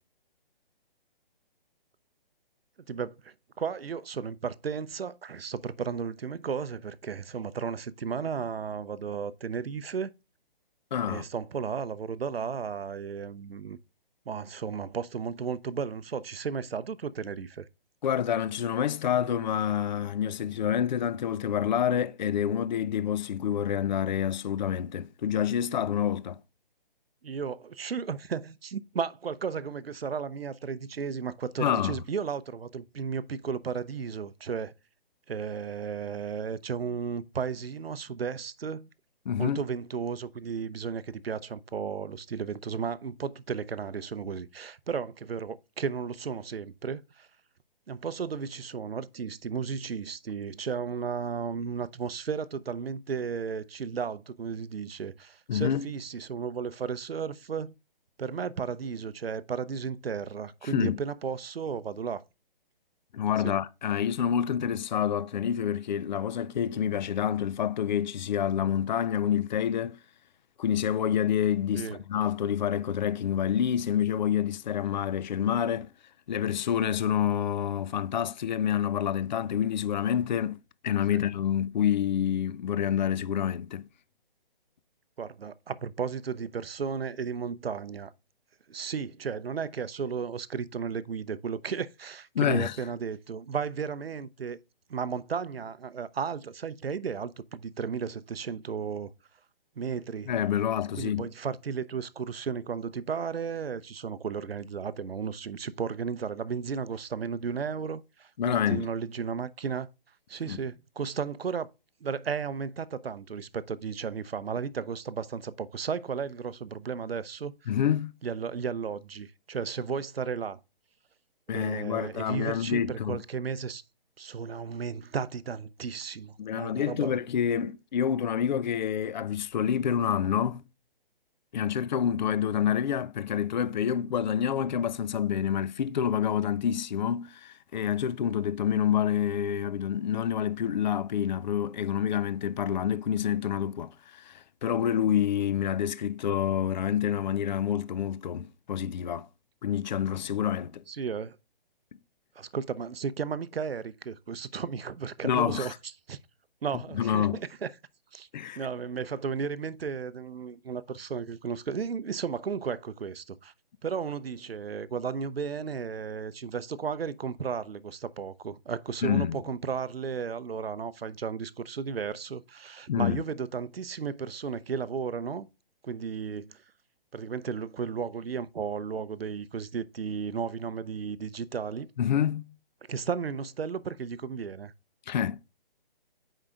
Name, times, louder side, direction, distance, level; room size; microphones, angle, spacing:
voice 1, 2.9-10.1 11.1-13.8 14.3-17.7 27.2-34.7 35.3-38.9 39.4-47.3 47.9-57.7 58.2-62.2 63.4-63.6 71.7-72.0 81.1-81.2 85.2-88.1 88.7-94.6 94.9-99.1 99.8-100.3 101.0-109.9 110.3-111.7 112.0-117.7 118.2-120.6 121.5-123.8 124.2-127.2 131.6-131.7 150.9-151.4 152.4-155.7 156.1-156.2 156.6-157.7 158.1-158.3 158.6-163.5 163.8-175.5 175.8-176.6 177.1-181.9 182.9-184.7, right 6 dB, 85° right, 0.7 m, -34 dB
voice 2, 10.9-11.2 18.0-26.4 31.6-32.0 39.3-39.6 55.5-55.9 60.6-61.0 63.1-70.0 70.6-75.9 76.3-83.8 92.3-92.8 100.3-101.3 108.4-108.9 110.5-110.6 117.7-118.1 121.5-123.2 126.4-130.6 131.5-149.3 149.6-150.8 155.2-155.7 156.9-157.4 158.3-158.6 169.0-169.4 172.9-173.2 182.0-182.5 185.1-185.4, left 9 dB, 50° left, 0.5 m, -28 dB
8.9 x 5.5 x 2.4 m
figure-of-eight pair, 145°, 29 cm